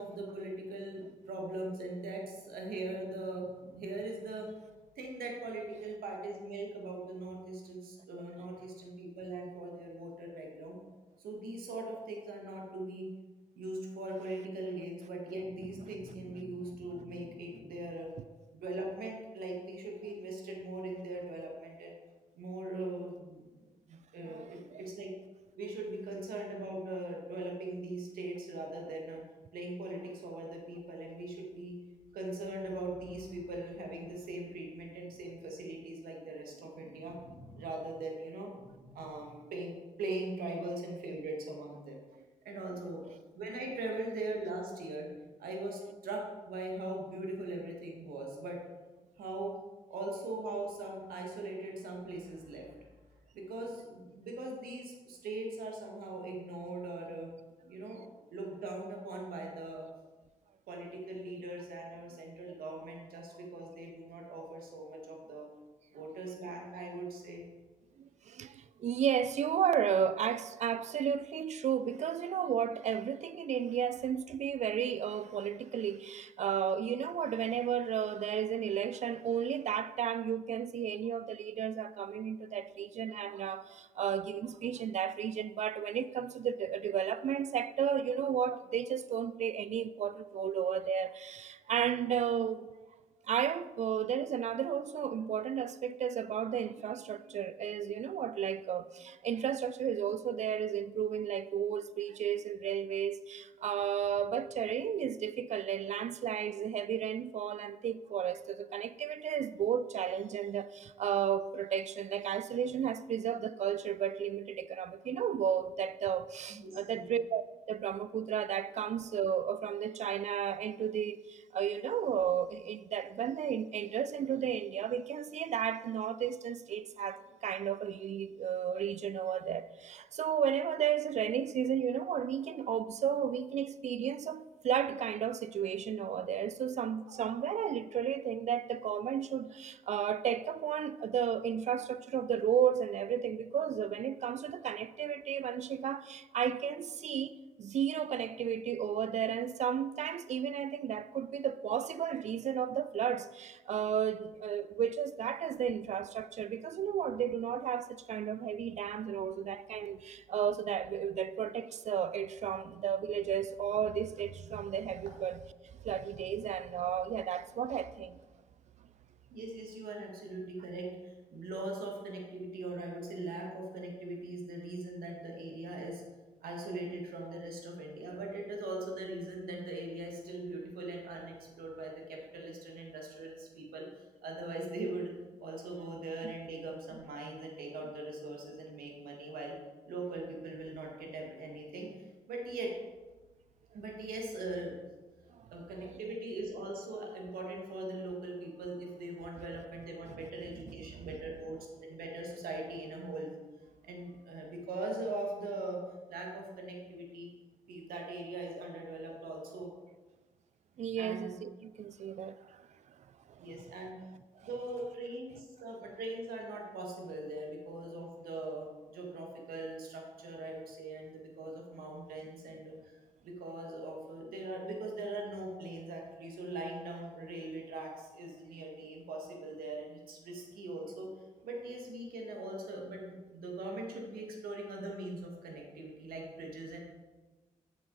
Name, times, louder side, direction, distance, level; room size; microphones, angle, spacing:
voice 1, 0.0-4.5 4.9-10.8 11.2-13.1 13.6-18.1 18.5-22.0 22.3-25.1 25.6-29.2 29.5-31.7 32.1-42.0 42.4-45.1 45.4-48.6 49.2-49.6 49.9-52.7 53.3-57.3 57.7-58.0 58.3-59.9 60.7-65.5 65.9-67.4 116.5-116.8 169.3-176.0 176.4-185.1 185.4-189.5 189.9-192.9 193.7-194.8 195.5-203.3 203.8-205.8 206.1-207.3 207.7-209.7 210.7-211.4 213.4-213.9 214.4-223.0 223.2-231.1 231.4-236.8, right 2 dB, 70° right, 1.5 m, -41 dB
voice 2, 24.2-24.8 68.0-92.7 93.3-117.4 117.7-165.4 165.8-168.2 195.3-195.5 201.0-201.1 210.8-212.6 213.4-213.5, right 9 dB, 50° right, 0.4 m, -33 dB
7.0 x 6.0 x 3.9 m
hypercardioid pair, 40°, 16 cm